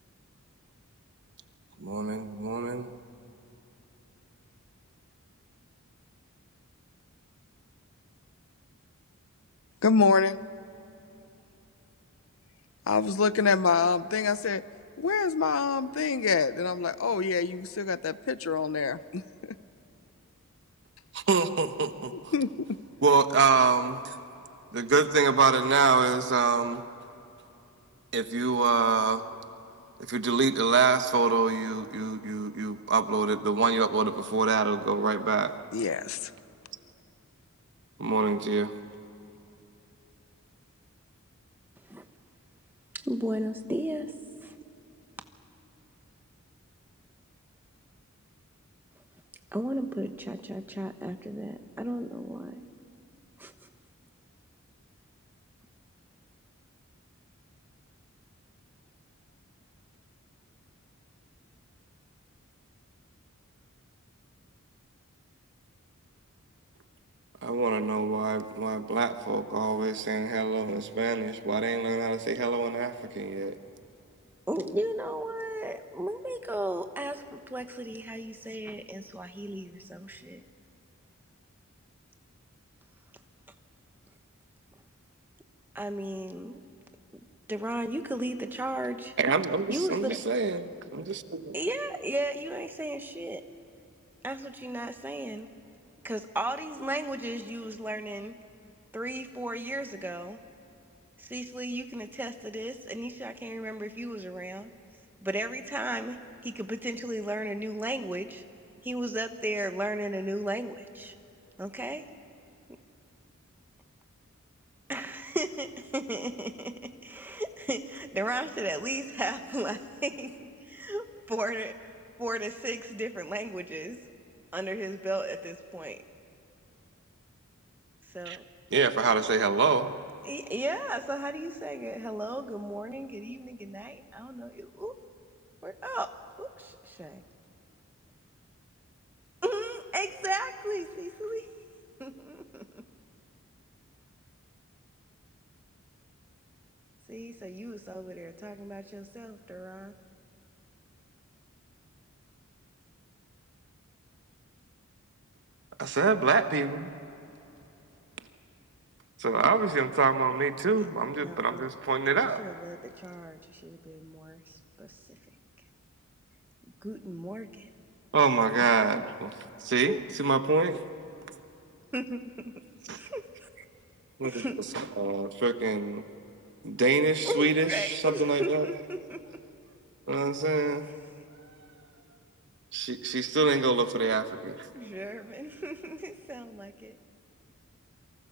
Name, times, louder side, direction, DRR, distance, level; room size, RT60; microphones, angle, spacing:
voice 1, 1.8-2.9 21.1-22.4 23.0-24.2 24.7-26.8 28.1-29.3 30.0-35.6 38.0-38.8 67.4-73.6 89.2-91.6 128.2-128.4 128.7-130.0 155.8-156.9 158.2-158.3 159.2-162.4 168.1-170.8 171.3-171.4 172.8-173.0 174.2-176.1 176.6-178.8 180.1-180.9 181.3-181.9 182.7-184.7, right 4 dB, 55° right, 10 dB, 1.0 m, -26 dB
voice 2, 9.8-10.4 12.9-14.6 15.0-19.2 22.3-22.5 35.7-36.3, left 5 dB, 70° left, 16 dB, 0.6 m, -25 dB
voice 3, 42.9-44.1 44.4-44.5 49.5-52.6 53.4-53.5 74.5-80.4 85.7-86.6 87.5-90.3 91.5-93.4 94.2-95.5 96.0-98.4 98.9-100.4 101.2-104.7 105.2-108.4 108.8-111.1 111.6-112.1 114.9-120.3 120.7-121.9 122.2-124.0 124.5-126.0 128.1-128.4 130.2-134.9 135.6-136.1 136.4-137.2 139.4-141.5 142.0-142.8 147.1-149.9 160.8-160.9 161.2-161.7 162.4-165.2 166.8-167.7 168.6-169.1 169.9-170.0 171.9-172.2 173.0-173.5 174.2-174.6 177.2-179.2 180.8-181.0 184.7-187.0, right 1 dB, 10° right, 7 dB, 1.1 m, -35 dB
28.0 x 24.0 x 6.9 m, 2.9 s
head